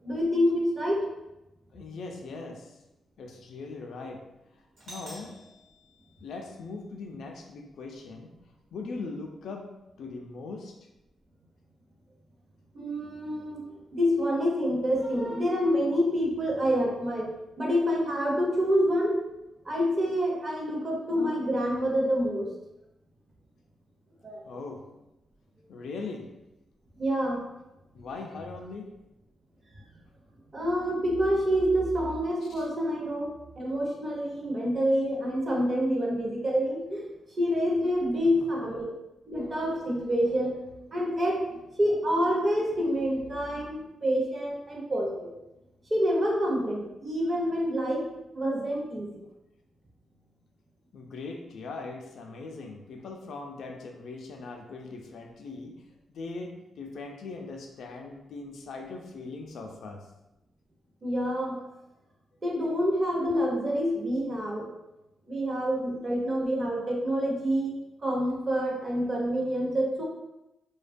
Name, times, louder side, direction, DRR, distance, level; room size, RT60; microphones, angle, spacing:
voice 1, 0.0-1.0 12.7-13.6 13.9-17.3 17.6-19.2 19.7-22.5 24.2-24.6 27.0-27.4 30.5-37.1 37.4-38.9 39.3-40.6 40.9-45.3 45.9-48.1 48.3-49.2 61.0-61.6 62.4-64.7 65.3-70.0, equal, 25° right, -2 dB, 0.5 m, -27 dB
voice 2, 1.7-2.8 3.2-4.2 4.9-5.4 6.2-8.3 8.7-9.7 10.0-10.8 24.5-24.8 25.7-26.3 27.9-28.9 32.6-32.7 38.6-38.7 50.9-55.8 56.1-60.1, left 3 dB, 65° left, 2 dB, 0.3 m, -40 dB
Doorbell, 4.8-6.8, right 1 dB, 60° right, 1.0 m, -49 dB
2.7 x 2.2 x 2.4 m, 0.92 s
wide cardioid pair, 180°, 0 cm